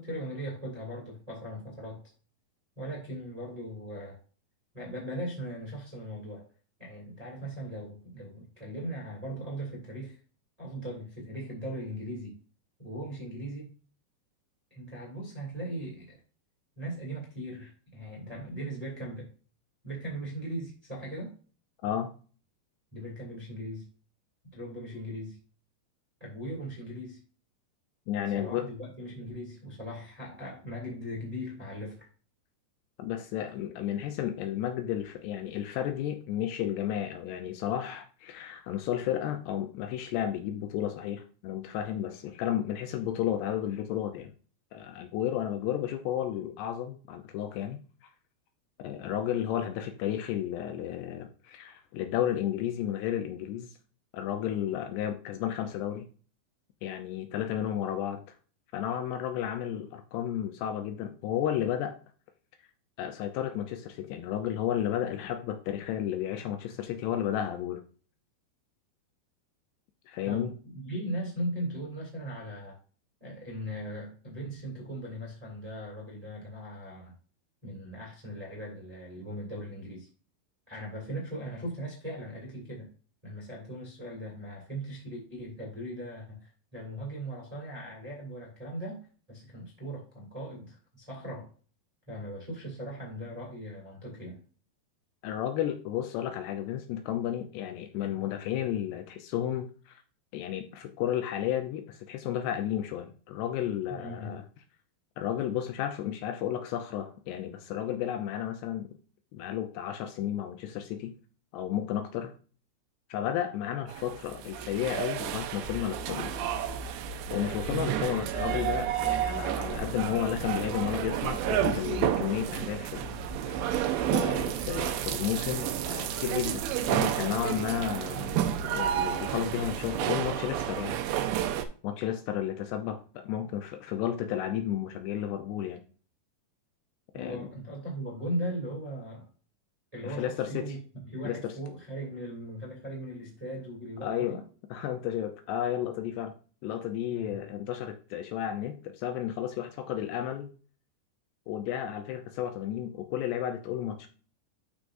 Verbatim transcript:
تيريون ليه ياخدها برضه في فترة من الفترات، ولكن برضه آه، ب- ب- بلاش نشخصن الموضوع. يعني أنت عارف مثلا لو لو اتكلمنا عن برضه أفضل في التاريخ، أفضل في تاريخ الدوري الإنجليزي وهو مش إنجليزي، أنت هتبص هتلاقي ناس قديمة كتير. يعني أنت دينيس بيركامب، بيركامب مش إنجليزي صح كده؟ اه. دي بيركامب مش إنجليزي، دروجبا مش إنجليزي، أجويرو مش إنجليزي، يعني صلاح ب- دلوقتي مش إنجليزي، وصلاح حقق مجد كبير مع الليفر. بس من حيث المجد الف... يعني الفردي مش الجماعي أوي. يعني صلاح على مستوى الفرقة أو مفيش لاعب بيجيب بطولة صحيح، أنا متفاهم، بس بتكلم من حيث البطولات، عدد البطولات يعني. آه، أجويرو، أنا أجويرو بشوفه هو الأعظم على الإطلاق يعني. آه، الراجل اللي هو الهداف التاريخي ل- ل- للدوري الإنجليزي من غير الإنجليز. الراجل جايب كسبان خمسة دوري، يعني ثلاثة منهم ورا بعض. فنوعا ما الراجل عامل أرقام صعبة جدا، وهو اللي بدأ آه، سيطرة مانشستر سيتي. يعني الراجل هو اللي بدأ الحقبة التاريخية اللي بيعيشها مانشستر سيتي، هو اللي بدأها أجويرو. فاهمني؟ طب ليه الناس ممكن تقول مثلا على إن فينسنت كومباني مثلا، ده الراجل ده يا جماعة من أحسن اللعيبة اللي جم الدوري الإنجليزي؟ أنا بفهم شو، أنا شفت ناس فعلا قالت لي كده لما سألتهم السؤال ده، ما فهمتش ليه. طب ليه ده؟ لا مهاجم ولا صانع لعب ولا الكلام ده، بس كان أسطورة، كان قائد، كان صخرة. فما بشوفش الصراحة إن ده رأي منطقي يعني. الراجل بص أقول لك على حاجة، فينسنت كومباني يعني من المدافعين اللي تحسهم يعني في الكرة الحالية دي، بس تحسه مدافع قديم شوية. الراجل آه، الراجل بص، مش عارف مش عارف أقول لك صخرة يعني، بس الراجل بيلعب معانا مثلا بقاله بتاع عشر سنين مع مانشستر سيتي أو ممكن أكتر. فبدأ معانا الفترة السيئة قوي لغاية ما وصلنا للقمة. ومش وصلنا للقمة بس، الراجل ده يعني على قد ما هو لا كان بيلعب إن هو بيطلع، كان بيجيب كمية أهداف في الموسم كتير جدا. يعني كان نوعا ما يعني بيخلص بيها ماتشات زي ماتش ليستر يعني. ماتش ليستر اللي تسبب ممكن في في جلطة العديد من مشجعين ليفربول يعني. آه، هو أنت قصدك الجون ده اللي هو اللي هو في شاط ليستر فيه، سيتي. في واحد ليستر سيتي. فوق خارج من الم... خارج من الاستاد وباللقطة دي؟ ايوه انت شفت اه هي اللقطة دي فعلا. اللقطة دي آه، انتشرت شوية على النت بسبب ان خلاص في واحد فقد الامل. والدقيقة على فكرة كانت سبعة وثمانين، وكل اللعيبة قعدت تقول ماتش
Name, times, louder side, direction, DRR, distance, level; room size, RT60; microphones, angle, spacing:
voice 1, 0.0-2.0 2.7-4.2 4.7-6.5 6.8-10.1 10.6-12.3 12.8-13.7 14.7-16.2 16.7-19.3 19.8-21.3 22.9-23.8 24.5-25.4 26.2-27.2 28.3-32.1 70.2-72.8 73.2-77.1 77.6-80.1 80.7-82.9 83.2-89.0 89.3-91.5 92.1-94.4 103.9-104.4 137.1-139.2 139.9-144.4 147.1-147.5, right 1 dB, 15° right, -4 dB, 1.6 m, -39 dB
voice 2, 28.1-28.7 33.0-44.3 44.7-48.1 48.8-53.7 54.1-56.1 56.8-58.4 58.7-62.0 63.0-67.8 70.1-70.5 95.2-100.0 100.3-104.4 105.2-108.9 109.3-111.1 111.5-112.3 113.1-116.3 117.3-123.7 124.0-131.0 131.8-135.8 137.1-137.5 140.0-140.8 141.2-141.5 144.0-144.4 144.7-146.3 146.6-150.5 151.5-154.1, left 11 dB, 80° left, 7 dB, 2.6 m, -32 dB
sound 1, 113.9-131.6, right 10 dB, 85° right, 2.8 m, -31 dB
11.5 x 5.0 x 2.6 m, 0.40 s
omnidirectional pair, 5.2 m